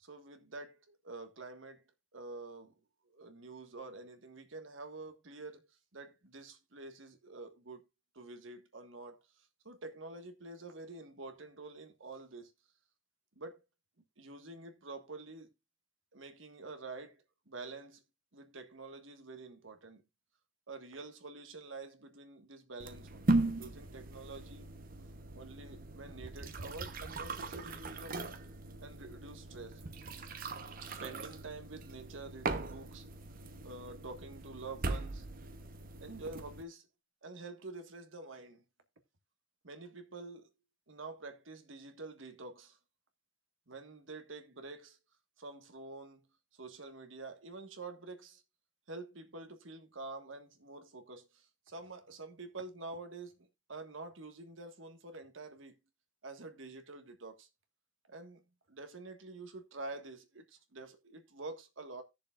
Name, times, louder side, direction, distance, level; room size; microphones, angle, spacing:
voice 1, 0.0-1.8 2.1-2.7 3.0-5.7 5.9-7.8 8.1-12.5 13.3-13.6 14.2-15.5 16.1-18.0 18.3-20.0 20.7-24.7 25.3-28.2 28.8-29.8 30.8-33.0 33.6-35.3 36.0-36.9 37.2-38.6 39.6-40.5 40.9-42.8 43.7-45.0 45.4-46.3 46.6-48.4 48.9-55.8 56.2-57.5 58.1-58.4 58.7-62.0, right 3 dB, 80° right, 1.6 m, -48 dB
sound 1, 22.8-36.6, right 2 dB, 45° right, 0.9 m, -39 dB
17.5 x 6.8 x 2.4 m
head